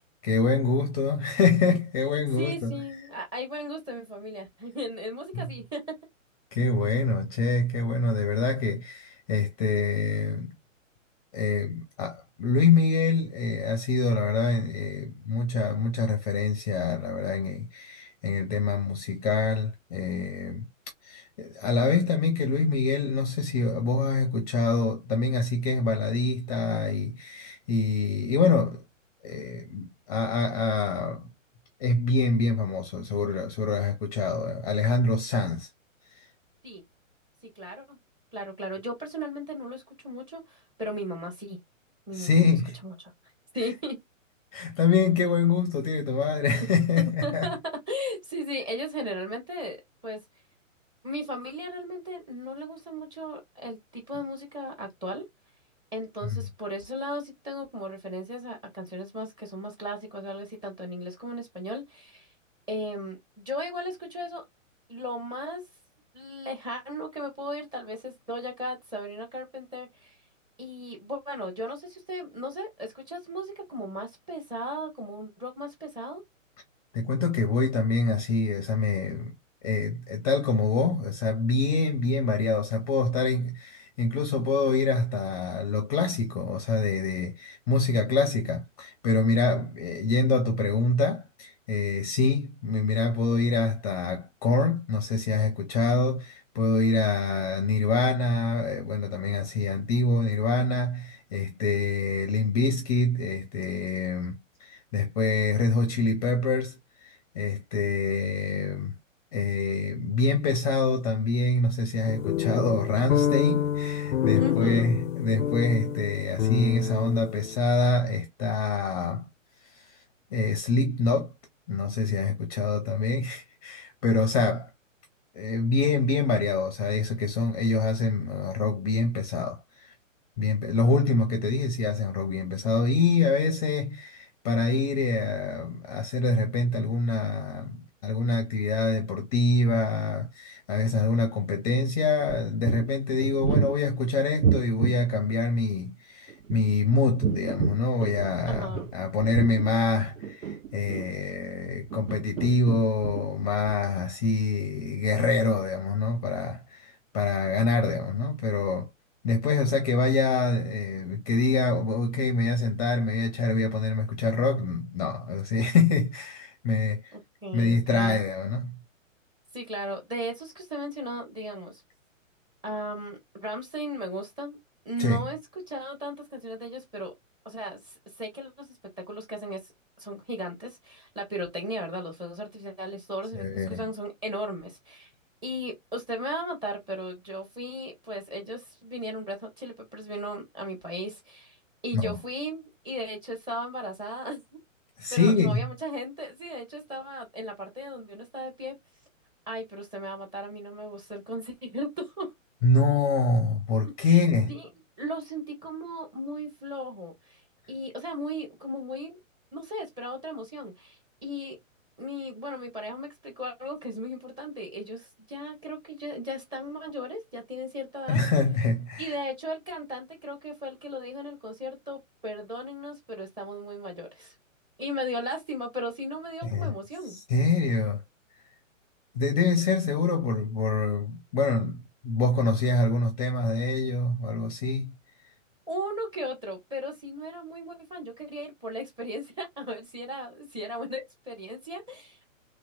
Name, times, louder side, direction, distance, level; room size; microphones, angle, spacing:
voice 1, 0.2-2.8 5.3-5.6 6.5-10.5 11.3-20.7 21.0-28.8 29.2-31.3 31.8-35.7 36.2-36.3 42.1-42.8 44.5-47.5 56.2-56.4 76.9-79.3 79.6-108.9 109.3-119.3 119.7-120.0 120.3-121.3 121.7-124.7 125.4-129.9 130.4-158.9 159.2-167.1 167.5-168.8 175.0-175.3 183.3-183.8 191.9-192.2 195.0-195.7 202.6-204.5 218.1-219.1 226.4-226.7 227.0-228.0 229.1-234.9, left 4 dB, 30° left, 0.7 m, -26 dB
voice 2, 2.4-5.8 36.6-36.8 37.6-38.0 38.3-41.6 42.1-42.5 42.8-42.9 43.5-44.0 47.0-47.6 47.9-49.8 50.0-50.2 51.0-55.2 55.9-62.3 62.7-64.4 64.9-65.6 66.1-70.2 70.6-76.2 114.4-115.0 148.5-148.9 167.1-168.2 169.5-171.8 172.6-174.6 174.8-175.4 175.7-177.1 177.4-179.6 180.0-185.1 185.4-191.6 191.8-194.4 195.1-198.7 199.5-202.3 203.8-204.2 204.5-204.6 205.0-207.4 207.7-209.2 209.5-211.6 212.0-218.2 219.0-224.3 224.8-227.2 235.7-242.4, equal, 10° right, 1.2 m, -36 dB
sound 1, 112.1-117.6, left 11 dB, 75° left, 0.5 m, -28 dB
sound 2, 142.2-145.0 146.3-148.9 149.2-151.3 151.8-153.3 153.7-153.8, right 7 dB, 85° right, 0.5 m, -29 dB
3.1 x 3.0 x 2.4 m
hypercardioid pair, 140°, 40 cm